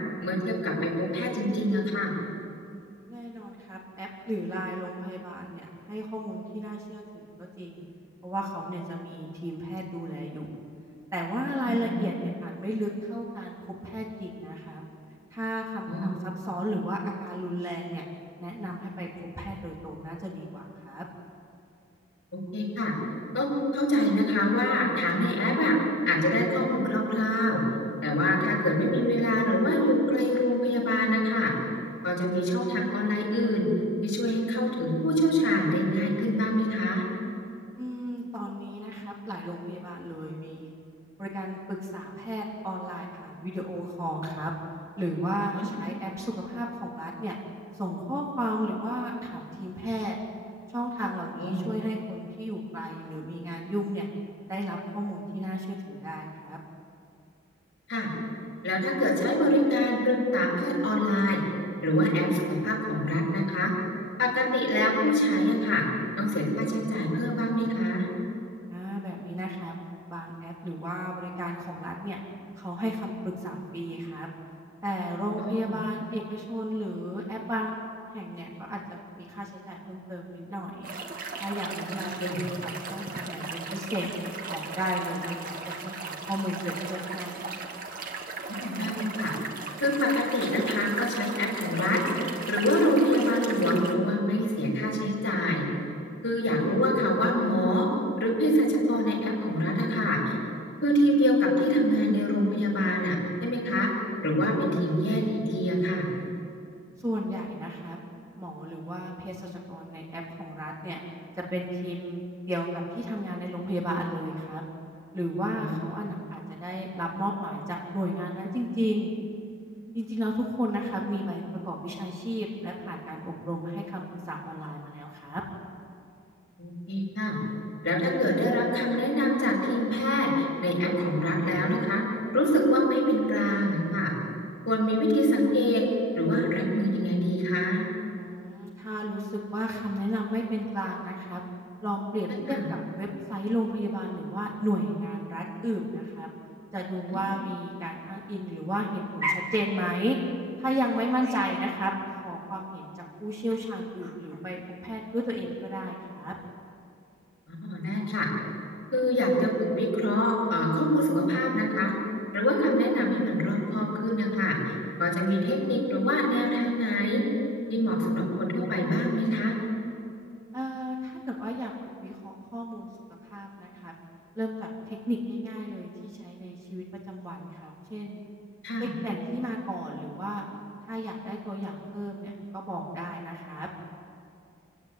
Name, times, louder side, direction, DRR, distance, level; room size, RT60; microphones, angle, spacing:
voice 1, 0.2-2.1 11.6-12.0 15.9-16.1 22.3-22.9 23.3-23.5 23.7-25.7 26.1-27.6 28.0-31.5 32.0-33.7 34.0-37.0 45.6-45.7 51.4-51.6 57.9-58.1 58.6-61.4 61.8-63.7 64.2-65.8 66.2-68.1 75.4-75.7 82.2-82.4 88.5-89.3 89.8-92.0 92.5-95.6 96.2-97.9 98.2-100.3 100.8-103.9 104.2-106.1 115.6-115.8 126.6-127.4 127.8-132.0 132.3-134.1 134.7-135.8 136.2-137.9 142.5-142.7 147.1-147.2 157.5-158.3 158.9-161.9 162.3-164.6 165.0-167.2 167.7-169.5 178.6-178.9, left 1 dB, 70° left, -3 dB, 8.0 m, -25 dB
voice 2, 3.1-7.9 8.2-10.6 11.1-13.6 13.8-14.8 15.3-18.0 18.4-19.1 19.4-21.0 37.8-40.7 41.2-44.5 45.0-47.3 47.8-50.2 50.7-54.1 54.4-56.6 68.7-69.7 70.1-72.2 72.5-74.3 74.8-77.7 78.1-80.9 81.4-84.1 84.5-87.4 107.0-108.0 108.4-111.0 111.5-114.6 115.1-119.1 119.9-125.4 138.2-141.4 141.8-146.3 146.7-150.2 150.6-152.9 153.2-156.3 170.5-171.7 172.0-172.9 173.3-173.9 174.3-178.2 178.8-180.4 180.9-183.7, equal, 15° right, -3 dB, 3.4 m, -33 dB
sound 1, 80.8-93.9, right 4 dB, 45° right, 1.9 m, -37 dB
27.5 x 16.5 x 9.9 m, 2.5 s
head